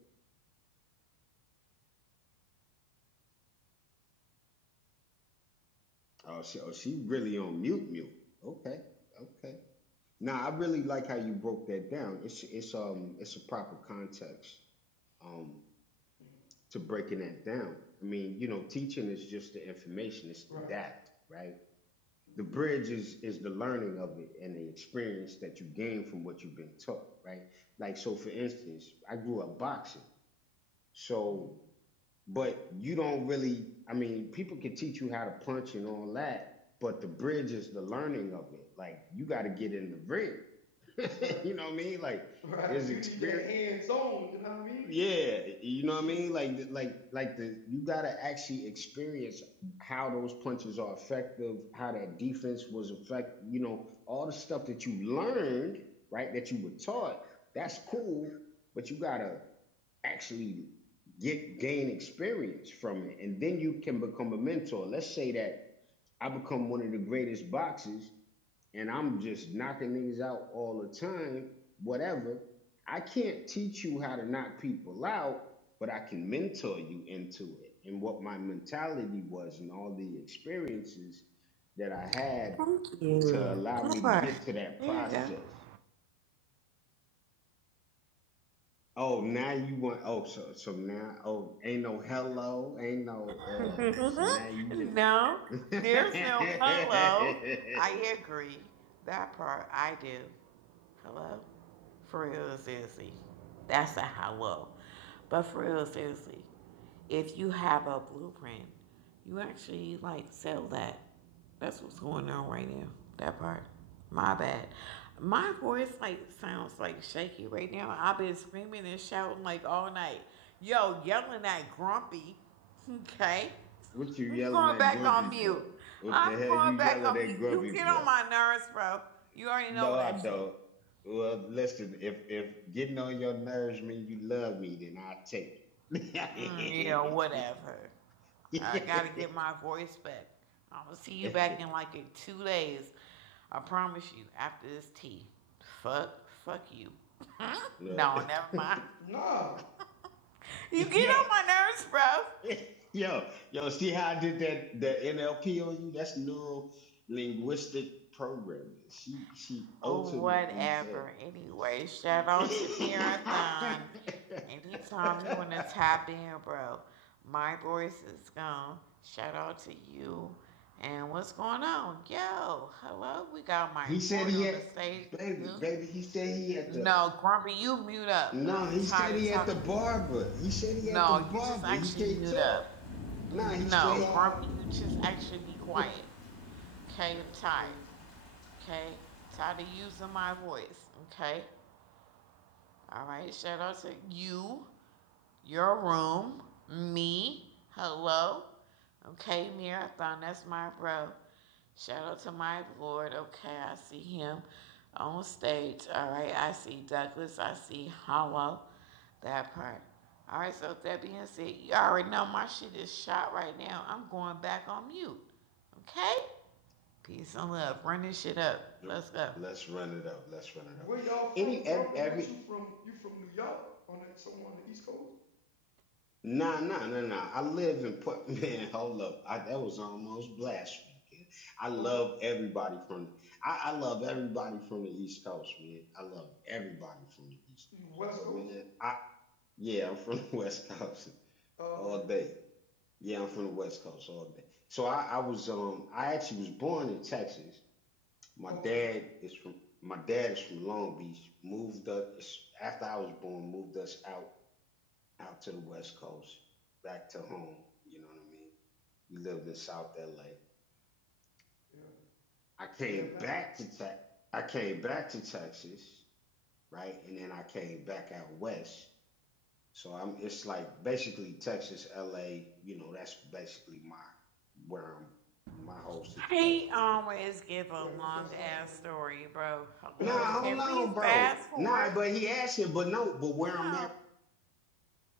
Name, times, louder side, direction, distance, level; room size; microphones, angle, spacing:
voice 1, 6.2-8.1 8.4-8.8 9.1-9.6 10.2-14.6 15.2-15.6 16.7-17.7 18.0-20.9 21.3-21.5 22.4-30.0 30.9-31.5 32.3-36.5 36.8-40.4 41.0-42.2 42.7-43.4 44.8-53.8 54.1-55.8 56.1-58.4 58.7-59.4 60.0-60.7 61.2-65.5 66.2-68.1 68.7-71.5 71.8-72.4 72.9-75.4 75.8-81.2 81.8-82.5 83.2-85.5 89.0-93.8 94.2-94.9 95.5-98.0 123.9-125.6 126.0-128.0 129.7-130.5 131.0-135.5 135.9-137.4 138.5-139.2 141.2-141.4 147.8-148.2 148.5-148.6 150.8-151.3 152.4-152.6 152.9-161.0 162.1-163.8 164.1-164.4 164.7-165.8 173.9-174.6 175.2-176.9 178.3-182.6 183.3-184.1 185.7-185.9 218.8-218.9 219.4-220.9 221.4-222.3 226.2-230.8 231.1-237.7 238.1-239.0 239.6-241.1 241.8-242.3 243.0-244.3 244.7-247.6 248.4-249.5 249.8-254.3 255.2-256.4 256.8-258.5 259.1-260.3 262.6-263.9 264.3-266.0 266.7-268.9 269.7-274.1 274.6-275.1 275.5-276.5 280.0-283.9, left 2 dB, 15° left, 0.6 m, -37 dB
voice 2, 42.4-44.9 45.9-46.3 149.0-149.5 184.0-184.4 185.6-185.7 187.1-187.3 187.6-187.8 220.7-223.6 223.9-225.0 231.8-231.9 237.7-238.4 241.6-242.0 248.5-248.8 261.7-261.9 262.9-263.3 277.8-278.8 280.0-280.3, left 3 dB, 60° left, 1.1 m, -38 dB
voice 3, 82.6-84.4 84.8-85.8 93.4-97.3 97.7-98.7 99.0-100.4 101.0-108.7 109.3-111.0 111.6-122.3 122.8-123.6 124.3-129.0 129.4-130.1 136.4-137.9 138.6-140.2 140.7-145.2 145.6-146.9 147.3-148.8 150.4-152.3 159.1-159.3 159.8-163.8 164.5-166.8 167.2-168.8 169.0-170.3 170.8-175.1 175.4-175.6 176.7-179.5 179.7-179.8 180.8-182.6 183.3-184.3 184.7-186.0 186.9-187.8 188.6-189.0 189.3-191.5 192.9-194.7 195.5-197.4 197.7-198.4 199.0-201.1 201.8-208.6 208.9-209.8 210.3-215.2 215.9-216.3 217.1-219.4 275.5-281.9 283.6-283.9, right 15 dB, 45° right, 0.4 m, -34 dB
Thunder / Rain, 178.6-190.4, left 3 dB, 30° left, 2.9 m, -43 dB
10.0 x 8.4 x 2.5 m
figure-of-eight pair, 90°, 0 cm